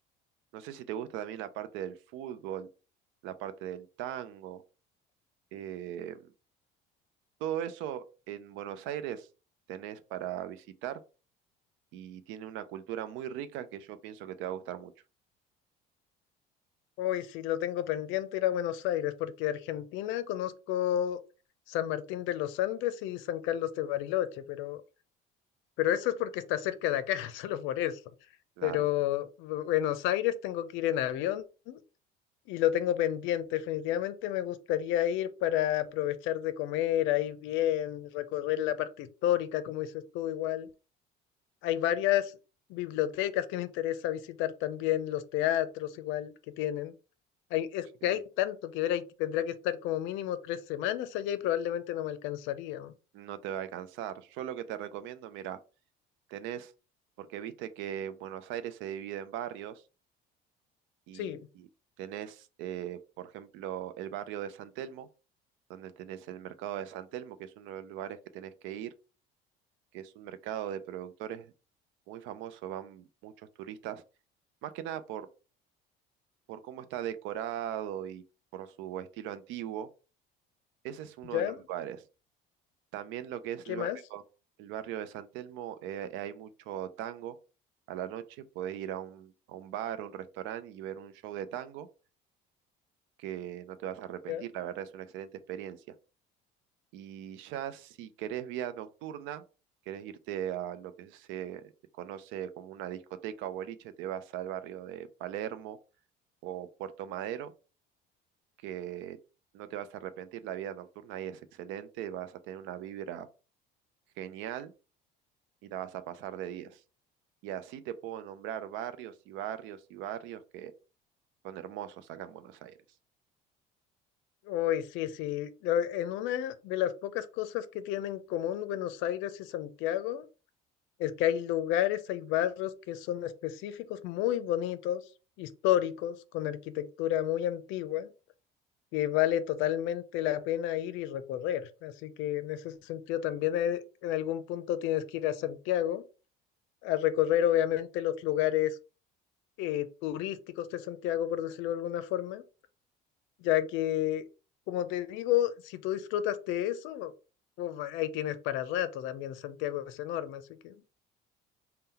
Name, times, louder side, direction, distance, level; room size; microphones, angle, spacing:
voice 1, 0.5-2.7 3.2-4.6 5.5-6.3 7.4-9.3 9.7-11.0 11.9-14.9 28.6-28.9 48.0-48.2 53.1-55.6 56.3-56.7 57.2-59.8 61.1-61.7 62.0-65.1 65.7-68.9 69.9-71.5 72.1-74.0 74.6-75.3 76.5-78.2 78.5-79.9 80.8-82.0 82.9-84.2 84.6-87.4 87.9-91.9 93.2-95.8 96.9-99.4 99.9-101.7 102.0-105.8 106.4-107.5 108.6-109.2 109.5-113.3 114.2-114.7 115.6-116.8 117.4-120.7 121.4-122.8, right 10 dB, 80° right, 0.5 m, -39 dB
voice 2, 17.0-21.2 21.7-24.8 25.8-28.0 28.6-31.8 32.5-40.7 41.6-42.3 42.7-46.9 47.5-52.9 61.1-61.5 81.3-81.6 83.7-84.0 94.3-94.4 124.4-130.3 131.0-135.0 135.4-138.1 138.9-146.0 146.8-148.8 149.6-152.4 153.4-154.2 154.7-157.1 157.6-160.7, left 12 dB, 80° left, 0.5 m, -31 dB
3.8 x 2.2 x 4.2 m
cardioid pair, 115°, 20 cm